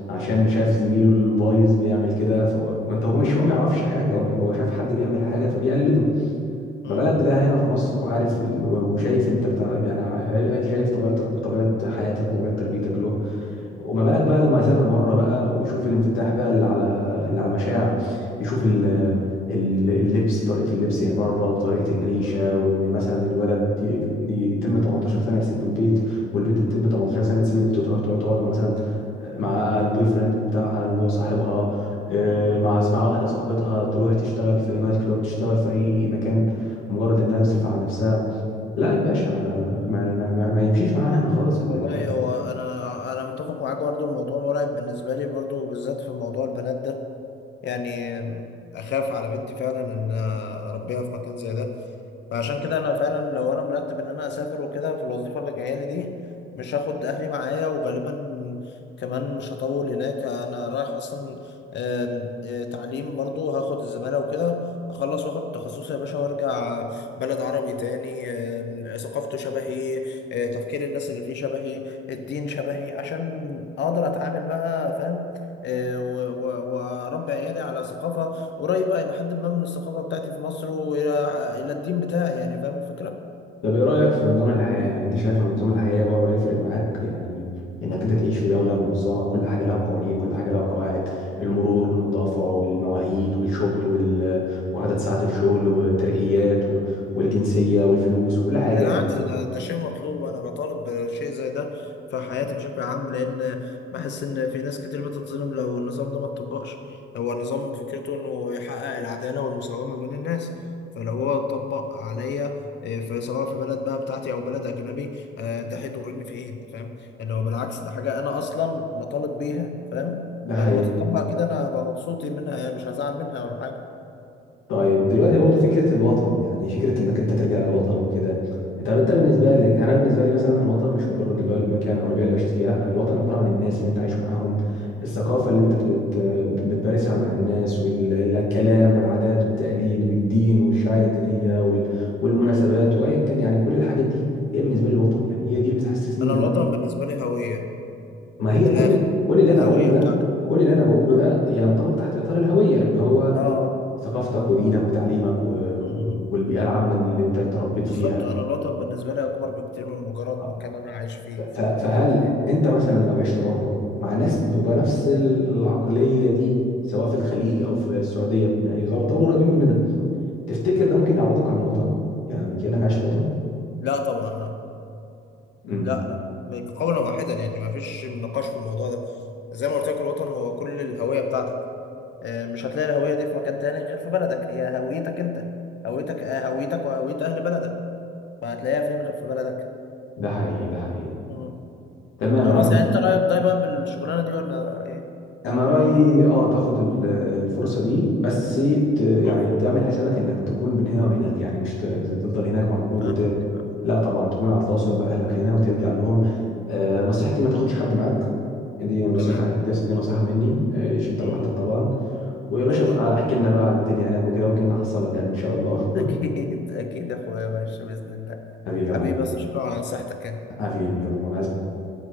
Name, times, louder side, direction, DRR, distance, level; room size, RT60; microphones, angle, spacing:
voice 1, 0.1-6.1 6.9-13.5 13.8-38.3 38.8-41.8 42.1-42.2 83.6-87.4 87.8-99.1 120.4-121.0 124.7-128.4 128.8-144.2 144.5-146.5 148.4-149.0 149.3-150.1 150.4-153.4 154.0-158.2 161.4-166.6 166.9-169.9 170.5-171.9 172.3-173.3 175.6-175.9 190.2-191.1 192.2-192.7 195.4-203.4 203.8-206.4 206.7-208.3 208.8-212.0 212.5-216.1 218.7-219.1 220.6-221.5, left 2 dB, 85° left, -4 dB, 2.1 m, -21 dB
voice 2, 32.3-32.7 41.7-47.0 47.6-48.4 48.7-51.7 52.3-56.1 56.5-58.7 59.0-75.3 75.6-83.2 98.7-110.5 111.0-112.6 112.8-116.9 117.2-120.2 120.6-123.8 142.4-142.7 146.2-147.7 148.6-148.9 149.5-150.2 151.1-151.2 153.3-153.7 155.8-156.3 157.8-161.4 162.0-162.1 173.8-174.6 175.8-176.2 176.5-179.1 179.5-181.6 182.2-185.5 185.8-187.7 188.4-189.6 191.2-191.6 192.4-195.0 199.2-199.4 203.0-203.3 203.5-203.7 209.2-209.4 211.2-211.6 212.6-212.9 215.9-218.4 218.9-220.4, left 5 dB, 65° left, 6 dB, 0.8 m, -28 dB
7.9 x 7.6 x 5.0 m, 2.6 s
cardioid pair, 90°, 20 cm